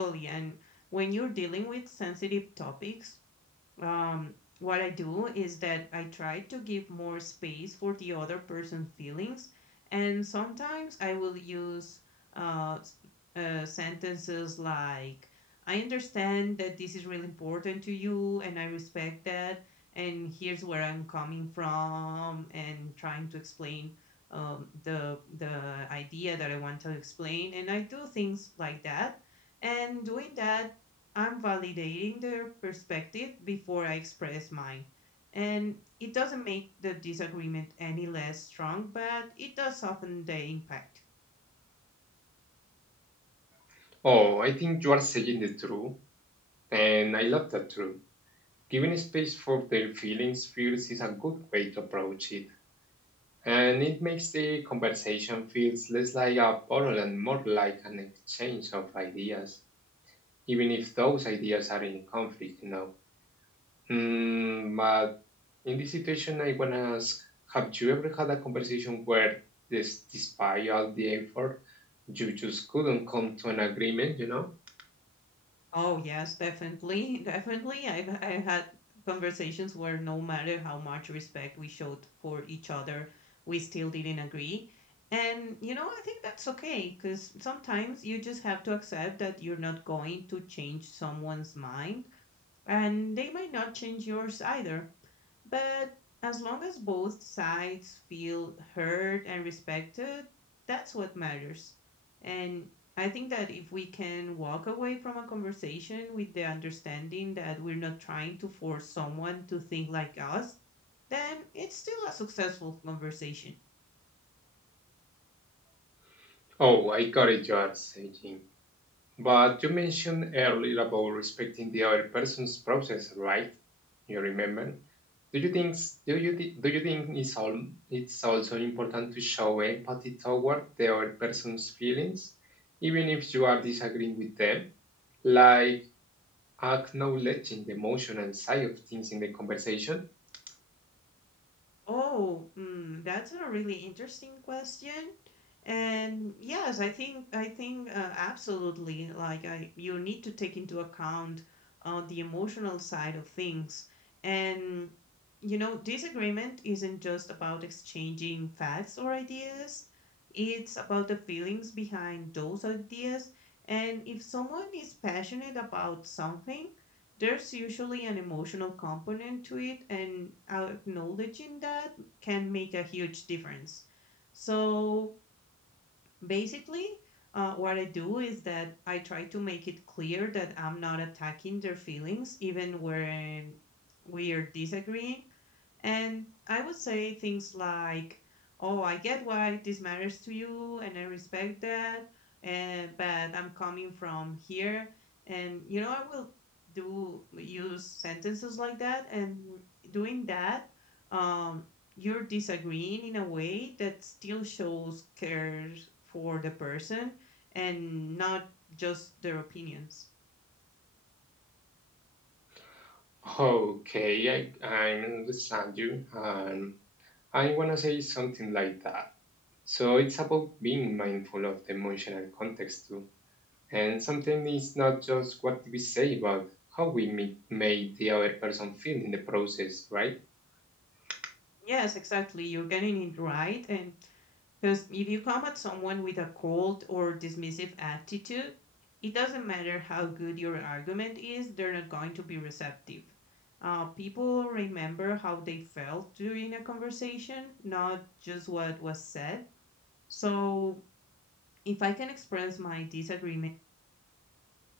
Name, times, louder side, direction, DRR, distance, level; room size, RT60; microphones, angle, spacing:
voice 1, 0.0-3.2 3.8-4.3 4.6-9.5 9.9-12.0 12.4-12.9 13.3-15.1 15.7-19.6 20.0-23.9 24.3-29.1 29.6-30.7 31.1-34.8 35.3-35.7 36.0-40.8 75.7-78.7 79.1-82.0 82.2-84.6 85.1-92.2 92.7-94.8 95.4-95.9 96.2-100.3 100.7-101.7 102.2-102.6 103.0-110.5 111.1-113.5 141.9-145.1 145.6-151.4 151.8-153.8 154.2-154.9 155.4-159.8 160.3-166.7 167.2-171.9 172.2-173.8 174.3-175.1 176.2-177.0 177.3-183.5 184.1-185.2 185.8-188.0 188.6-192.0 192.4-194.9 195.3-196.3 196.7-199.6 199.8-200.6 201.1-201.6 202.0-208.4 208.8-210.0 231.6-233.9 234.6-238.5 239.0-243.0 243.6-249.4 250.1-250.8 251.7-253.5, left 4 dB, 35° left, 6 dB, 0.4 m, -35 dB
voice 2, 44.0-45.9 46.7-48.0 48.7-52.4 53.4-59.6 60.5-62.9 63.9-65.1 65.6-67.2 67.5-69.3 69.7-71.5 72.1-74.5 116.6-118.4 119.2-123.5 124.1-124.7 125.3-132.3 132.8-134.6 135.2-135.8 136.6-140.0 212.7-212.9 213.2-216.7 217.3-219.0 219.7-223.0 223.7-226.4 226.7-230.1, equal, 5° right, 2 dB, 0.7 m, -29 dB
4.1 x 3.4 x 2.5 m, 0.29 s
head